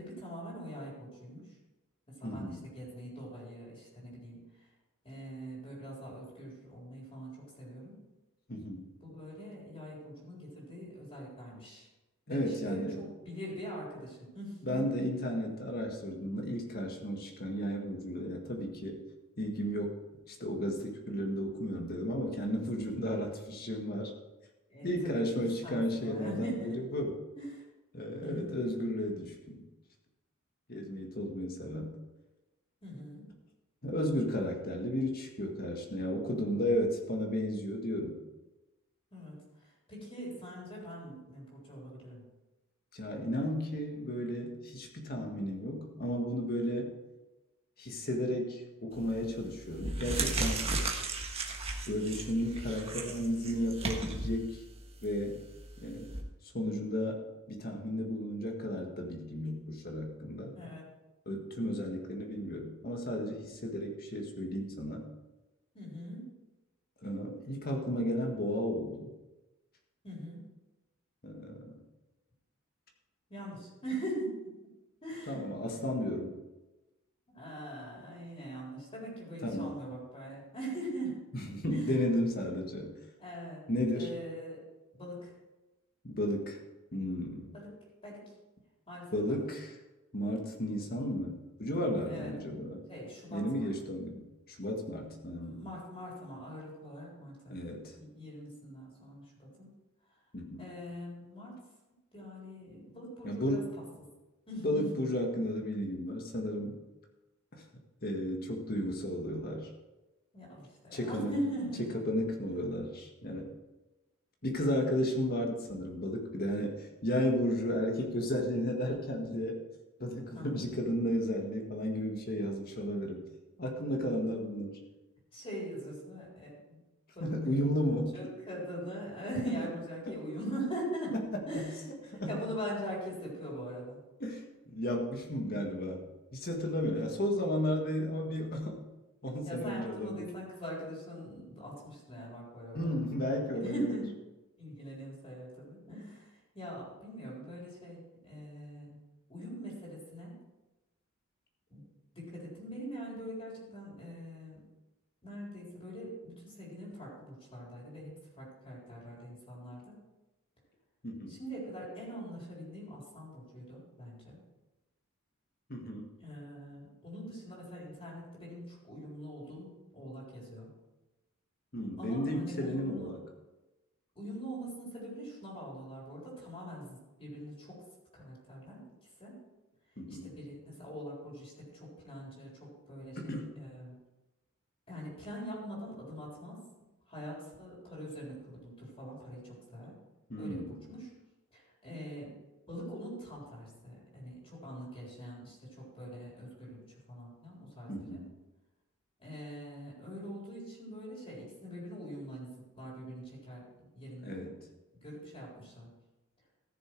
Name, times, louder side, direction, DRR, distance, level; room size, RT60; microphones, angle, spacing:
voice 1, 0.0-1.5 2.1-4.4 5.0-8.0 9.0-11.9 12.3-14.8 24.7-25.2 25.6-26.8 27.4-27.6 28.2-28.6 32.8-33.3 39.1-42.2 60.5-60.8 65.7-66.3 70.0-70.5 73.3-74.3 75.0-75.5 77.3-81.2 81.5-82.1 83.2-83.6 83.9-84.6 84.9-85.3 87.5-87.7 88.0-88.2 88.9-89.4 92.0-92.6 92.9-93.7 95.4-97.6 98.0-99.7 100.6-101.6 102.1-103.6 104.5-104.9 110.3-111.9 112.5-112.6 120.3-120.7 125.3-126.8 127.1-127.3 128.1-131.2 131.5-134.0 136.9-137.1 139.4-142.9 143.3-144.2 144.6-146.3 146.5-149.0 149.3-150.4 151.7-151.8 152.1-154.6 155.2-160.0 161.3-164.4 166.2-170.7 172.0-173.1 174.2-177.8 178.1-178.8 179.2-179.4 180.1-183.9 184.9-186.6 187.1-189.9 190.4-191.1 191.5-192.3 192.7-198.2 199.2-204.5 205.0-205.9, equal, 30° left, -4 dB, 4.0 m, -42 dB
voice 2, 2.2-2.6 8.5-8.8 12.3-13.0 14.6-19.0 19.4-20.0 20.3-24.1 24.8-27.1 27.9-29.6 30.7-32.0 33.8-38.2 42.9-46.9 47.8-50.6 51.9-54.6 55.0-55.4 55.8-56.1 56.5-57.2 57.5-60.6 61.3-65.0 67.0-69.1 71.2-71.6 75.3-76.4 79.4-79.8 81.3-82.9 83.7-84.1 86.0-86.6 86.9-87.5 89.1-89.7 90.1-92.8 93.3-95.7 97.5-97.9 100.3-100.6 103.2-103.7 104.6-106.8 107.5-107.6 108.0-109.7 110.9-111.3 111.9-113.5 114.4-119.6 120.0-123.2 123.6-124.8 127.2-128.3 131.3-131.7 132.1-132.4 134.2-136.0 136.3-138.8 139.2-140.3 142.7-144.0 161.0-161.4 165.7-166.1 171.7-173.2 180.0-180.3 183.2-183.4 190.3-190.8 197.9-198.3 204.2-204.5, equal, 45° left, 2 dB, 1.8 m, -34 dB
sound 1, 48.9-49.2 49.7-56.2, right 2 dB, 30° right, 1.4 m, -35 dB
14.5 x 6.9 x 4.7 m, 1.1 s
head